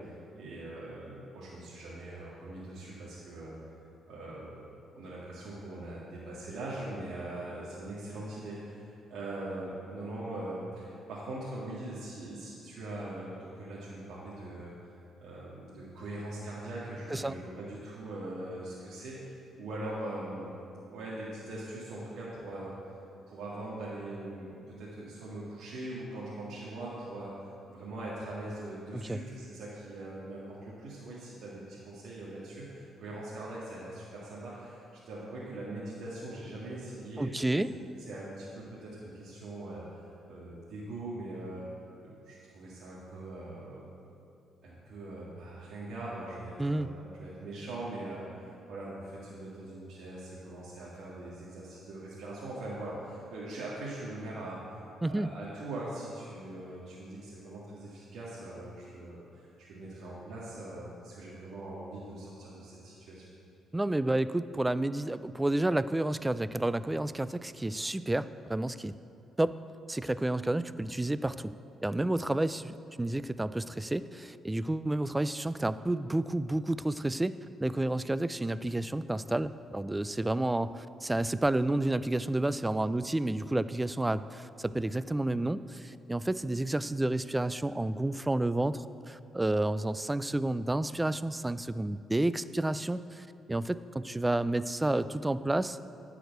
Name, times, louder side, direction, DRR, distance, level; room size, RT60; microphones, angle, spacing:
voice 1, 0.0-3.6 4.1-4.6 4.9-20.5 20.9-23.0 23.3-37.8 38.1-39.8 40.3-41.7 42.0-43.9 44.6-63.2, right 1 dB, 75° right, -8 dB, 1.8 m, -41 dB
voice 2, 17.1-17.4 28.9-29.2 37.2-37.7 46.6-46.9 55.0-55.3 63.7-68.9 69.4-69.5 69.9-71.5 71.8-95.8, right 1 dB, 10° right, 15 dB, 0.3 m, -30 dB
10.5 x 4.9 x 8.0 m, 2.7 s
cardioid pair, 90°, 0 cm